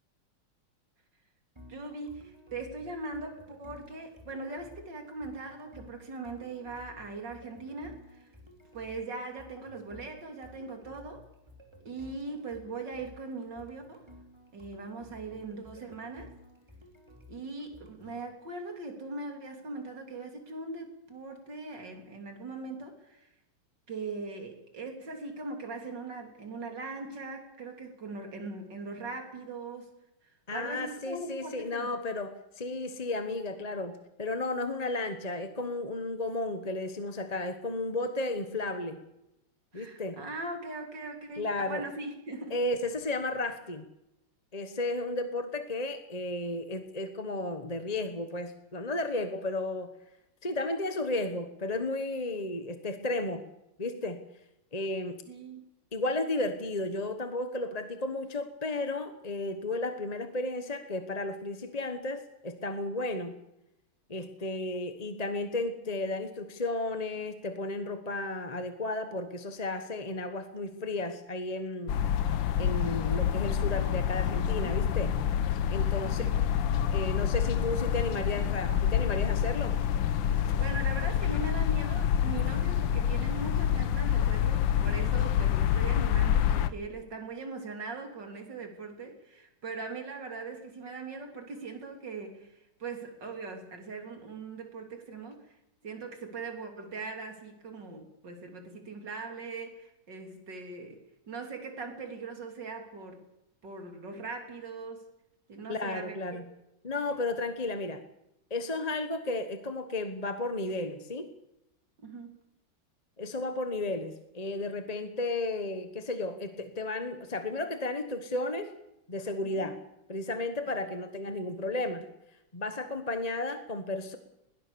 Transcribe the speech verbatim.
Yubi, te estoy llamando porque, bueno, ya ves que te había comentado que próximamente iba a ir a Argentina. Pues ya, ya tengo los boletos, ya tengo todo y pues voy a ir con mi novio. Eh, vamos a ir en dos semanas y me acuerdo que tú me habías comentado que habías hecho un deporte en, en algún momento que es así como que vas en una, en una lancha, creo que con, lo- en, en los rápidos, algo Ah, así. sí, ¿Cómo, sí, cómo sí, te- no, pero sí, sí, amiga, claro, pero no, no es una lancha, es como un, un gomón que le decimos acá, es como un bote inflable, ¿viste? Ah, ok, ok, ok. Ah, bueno, Claro, sí. es, ese se llama rafting. Ese es un deporte que eh, es, es como de riesgo, pues, no, no de riesgo, pero sí, también tiene su riesgo, pero es muy este, extremo, ¿viste? Eh, Sí. Igual es divertido, yo tampoco es que lo practico mucho, pero eh, tuve la primera experiencia que para los principiantes está muy bueno. Este, y también te, te dan instrucciones, te ponen ropa adecuada porque eso se hace en aguas muy frías, ahí en, en lo que es el sur de acá de Argentina, ¿viste? Entonces, eh, no sé si tú sí te animarías a, ¿sí te animarías a hacerlo? Bueno, la verdad es que a mí me da miedo. Mi novio, porque tiene mucho tiempo en el juego, por eso pues me estoy animando, porque él está muy emocionado con ese deporte. Pero a mí la verdad es que sí me da miedo porque siento que, pues obvio, al ser un, un deporte extremo, siento que se puede voltear así como pues el botecito inflable, este, no sé qué tan peligroso sea por, por los rápidos, no sé, a Claro, ver claro. qué. No, pero tranquila, mira, eso es algo que es como que va por niveles, ¿sí? Ujú. Eso va por niveles. Eh, de repente, qué sé yo, eh, te, te van, o sea, primero que te dan instrucciones de seguridad, precisamente para que no tengas ningún problema. Vas acompañada con personas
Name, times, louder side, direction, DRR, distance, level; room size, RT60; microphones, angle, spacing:
sound 1, 1.6-18.2, left 2 dB, 15° right, 3.2 m, -54 dB
voice 1, 1.7-8.3 8.7-11.2 11.8-14.0 14.5-16.3 17.3-23.3 23.9-29.9 30.5-31.9 39.7-42.5 55.3-55.6 76.0-76.3 78.3-78.4 80.4-95.6 95.8-103.2 103.6-105.1 105.5-106.4 112.0-112.3 119.4-119.7, right 3 dB, 65° right, 4 dB, 3.8 m, -40 dB
voice 2, 30.5-39.0 39.7-40.2 41.4-41.9 42.5-43.8 44.5-49.9 50.4-53.4 53.8-54.2 54.7-55.2 55.9-63.3 64.1-72.0 72.6-75.1 75.7-76.3 76.9-79.8 105.7-106.5 106.8-108.0 108.5-111.3 113.2-118.7 119.1-119.8 120.1-122.0 122.5-124.2, left 2 dB, 25° left, 8 dB, 1.1 m, -33 dB
sound 2, 71.9-86.7, left 9 dB, 75° left, 1.6 m, -27 dB
21.0 x 18.0 x 7.0 m, 0.88 s
omnidirectional pair, 2.1 m